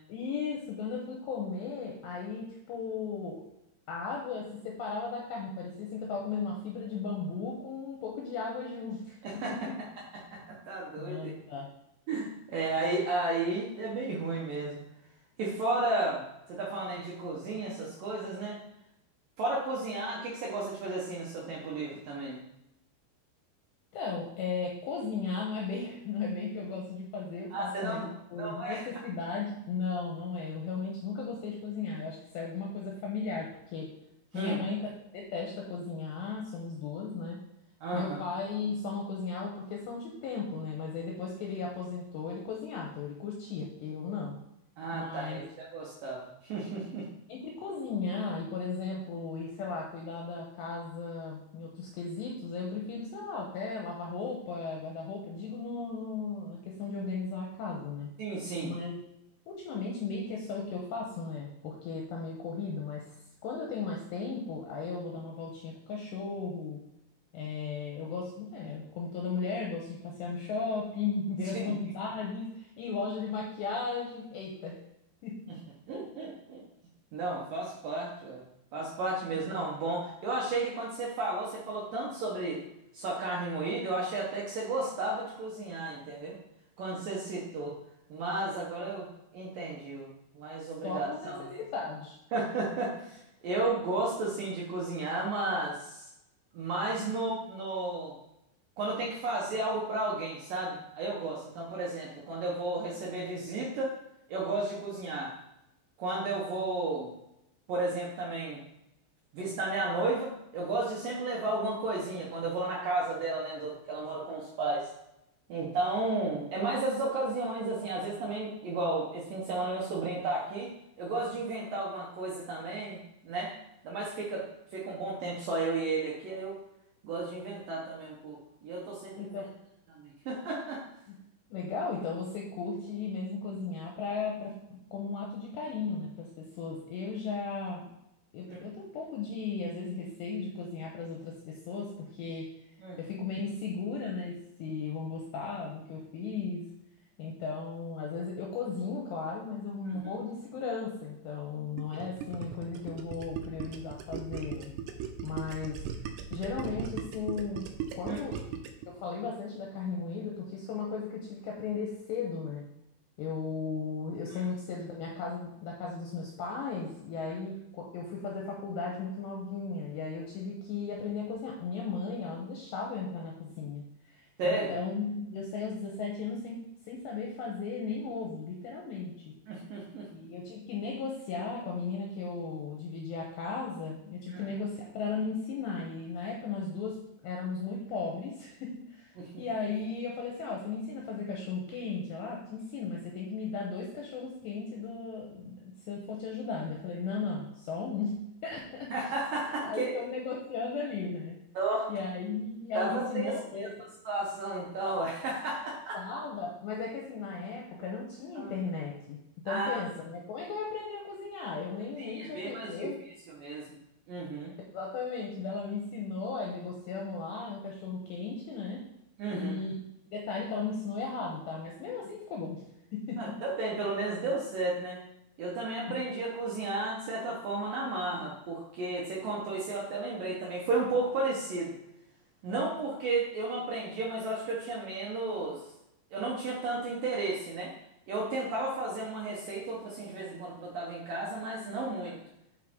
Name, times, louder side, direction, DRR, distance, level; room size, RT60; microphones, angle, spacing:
voice 1, 0.1-3.4 3.9-9.8 11.0-11.7 23.9-33.9 34.3-37.4 37.9-44.4 44.9-45.4 47.3-58.1 58.6-59.0 59.5-63.1 63.4-66.8 67.3-74.8 75.2-75.5 90.8-92.2 129.2-129.5 131.1-131.2 131.5-137.9 138.3-142.5 143.0-146.7 147.2-154.7 155.2-155.8 156.3-157.7 158.0-158.4 158.9-162.6 163.2-173.8 174.1-179.1 180.1-198.9 199.6-201.4 201.9-203.7 205.9-209.2 209.5-213.0 214.7-218.8 219.3-219.8 220.1-222.6 222.9-223.4 226.1-226.2, left 4 dB, 75° left, -1 dB, 2.8 m, -36 dB
voice 2, 9.2-9.7 10.1-11.3 12.1-14.8 15.4-16.2 16.5-18.6 19.4-22.4 27.5-28.1 28.4-28.8 34.3-34.6 37.8-38.2 44.8-45.5 45.7-47.1 58.2-58.7 71.5-71.7 75.9-76.6 77.1-78.4 78.7-82.6 82.9-86.4 86.8-87.8 88.1-90.1 90.3-91.6 92.3-96.1 96.5-98.2 98.8-104.0 104.3-105.3 106.0-107.1 107.7-108.6 109.3-114.9 115.5-120.7 121.0-123.5 123.8-126.6 127.0-129.4 129.9-130.8 138.5-138.6 142.8-143.0 149.9-150.2 158.1-158.2 164.3-164.4 167.3-167.4 174.4-174.7 179.5-180.1 184.3-184.4 189.2-189.4 198.9-200.0 201.6-201.9 202.7-203.7 204.1-206.0 208.4-208.5 209.5-209.8 212.0-212.9 213.3-213.8 214.1-214.5 219.2-219.6 223.2-225.0 225.4-231.8 232.4-235.6 236.1-237.7 238.1-242.2, right 2 dB, 75° right, -4 dB, 2.1 m, -33 dB
Gurgling, 151.8-158.9, right 8 dB, 90° right, 2.4 m, -38 dB
7.7 x 5.5 x 3.7 m, 0.83 s
omnidirectional pair, 5.5 m